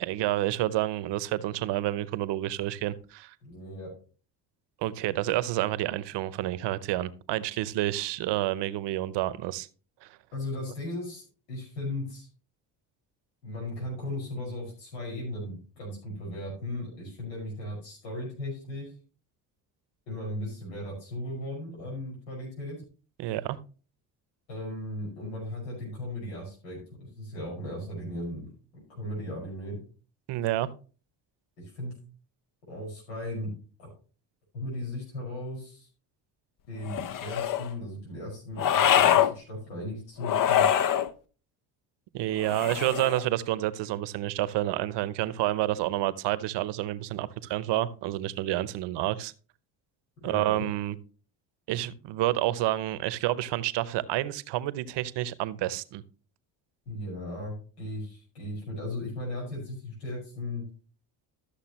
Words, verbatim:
Egal, ich würde sagen, das fällt uns schon ein, wenn wir chronologisch durchgehen. Ja. Okay, das erste ist einfach die Einführung von den Charakteren, einschließlich äh, Megumi und Darkness. Also das Ding ist, ich finde, man kann Konosuba so auf zwei Ebenen ganz gut bewerten. Ich finde nämlich, der hat storytechnisch immer ein bisschen mehr dazu gewonnen an Qualität. Ja, Ähm, und man hat halt den Comedy-Aspekt. Es ist ja auch in erster Linie ein Comedy-Anime. ja, Ich finde aus rein Comedy-Sicht heraus den ersten, also den ersten, die erste Staffel eigentlich zu. ja, ich würde sagen, dass wir das grundsätzlich so ein bisschen in Staffeln einteilen können, vor allem, weil das auch nochmal zeitlich alles irgendwie ein bisschen abgetrennt war, also nicht nur die einzelnen Arcs. Ja. Ähm, ich würde auch sagen, ich glaube, ich fand Staffel eins comedy-technisch am besten. Ja, gehe ich, gehe ich mit. Also ich meine, er hat jetzt nicht die stärksten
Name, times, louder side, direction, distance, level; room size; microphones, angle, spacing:
voice 1, 0.0-3.3 4.8-9.7 10.0-10.1 23.2-23.6 30.3-30.7 42.1-49.3 50.2-50.9 51.7-56.0, right 14 dB, 70° right, 0.8 m, -29 dB
voice 2, 3.4-3.9 10.3-12.3 13.4-18.9 20.1-22.8 24.5-29.8 31.6-31.9 32.7-33.5 33.8-33.9 34.5-35.9 36.7-40.7 50.2-50.7 56.9-60.6, left 1 dB, 80° left, 5.5 m, -37 dB
sound 1, 36.8-37.7 38.6-39.3 40.2-41.1 42.4-43.3, left 10 dB, 45° left, 0.7 m, -24 dB
13.5 x 6.6 x 3.0 m
supercardioid pair, 75°, 44 cm